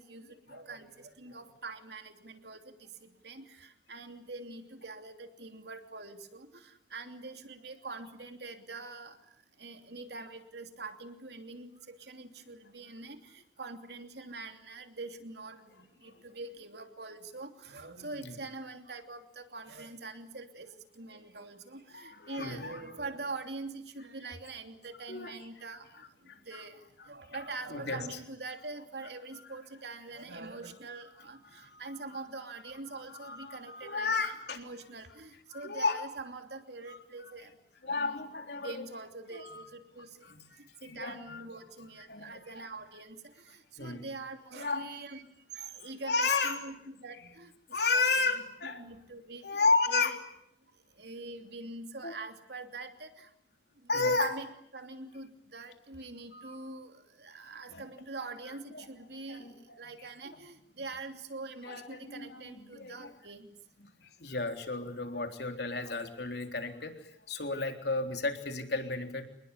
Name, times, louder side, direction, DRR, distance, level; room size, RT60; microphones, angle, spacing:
voice 1, 0.0-9.2 9.6-26.8 27.1-37.5 37.9-38.3 38.6-40.3 40.8-45.2 45.5-47.5 47.9-48.1 48.6-49.6 49.9-50.2 51.0-53.3 53.8-54.5 54.7-59.5 59.8-63.6, right 3 dB, 65° right, 6 dB, 3.0 m, -44 dB
voice 2, 18.0-18.3 21.9-22.8 25.1-25.3 26.3-26.6 27.0-27.1 27.4-28.0 31.4-32.0 33.1-34.6 35.5-36.0 36.9-37.0 37.8-38.8 39.3-39.6 40.2-41.4 42.1-42.5 43.8-44.0 44.6-44.9 46.0-46.6 47.7-48.8 49.4-50.2 52.0-52.2 53.9-54.3 56.3-56.6 57.7-57.8 58.7-58.9 59.3-59.5 60.2-60.4 61.6-63.1 64.0-69.2, left 3 dB, 65° left, 5 dB, 3.7 m, -33 dB
28.0 x 20.0 x 9.7 m, 0.76 s
head